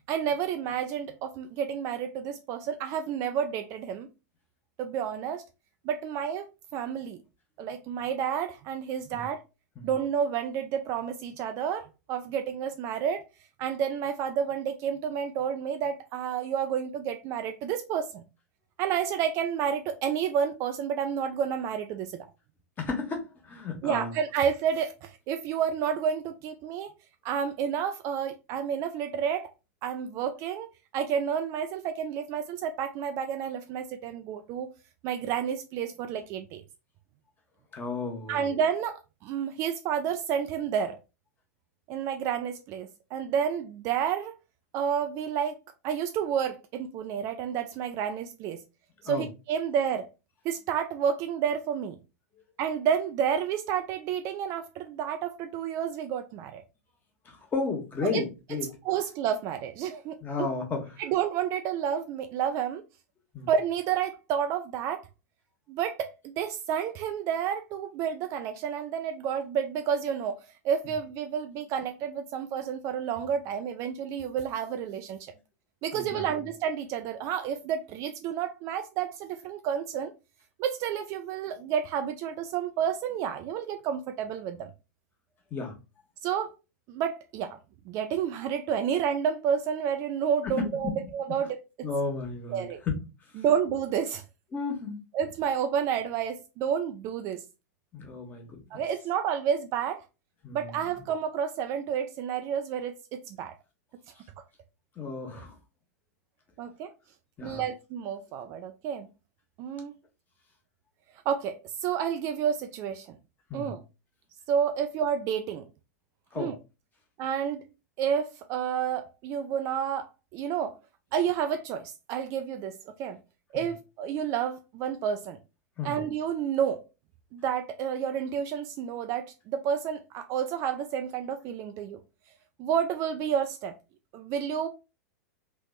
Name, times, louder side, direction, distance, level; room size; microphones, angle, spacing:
voice 1, 0.1-4.1 4.8-5.4 5.8-7.2 7.6-9.4 9.8-13.2 13.6-18.2 18.8-22.3 23.8-26.9 27.2-29.5 29.8-30.7 30.9-34.7 35.0-36.6 38.3-41.0 41.9-44.4 44.7-45.6 45.8-48.6 49.0-50.1 50.4-52.0 52.6-56.6 58.1-58.2 58.8-60.5 61.0-62.8 63.5-65.0 65.7-75.3 75.8-80.1 80.6-84.7 86.2-86.5 86.9-87.6 87.9-91.9 92.5-92.8 93.4-94.2 95.1-97.4 98.7-100.0 100.5-103.5 106.6-106.9 107.4-109.1 109.6-109.9 111.3-113.2 113.5-113.8 114.5-115.7 116.4-116.6 117.2-117.6 118.0-120.1 120.3-120.7 121.1-123.2 123.5-125.4 125.8-126.8 127.3-132.0 132.6-133.7 134.1-134.7, right 8 dB, 35° right, 0.4 m, -30 dB
voice 2, 22.8-24.1 37.7-38.4 49.0-49.3 57.2-58.7 60.2-61.0 63.3-63.5 75.9-76.4 85.5-85.8 90.4-91.4 91.8-93.0 93.4-93.5 94.5-95.0 97.9-98.6 100.4-100.8 105.0-105.5 107.4-107.6 113.5-113.7 116.3-116.5 123.5-123.6 125.8-126.0, left 4 dB, 20° left, 1.1 m, -33 dB
3.3 x 3.0 x 2.3 m
figure-of-eight pair, 95°, 9 cm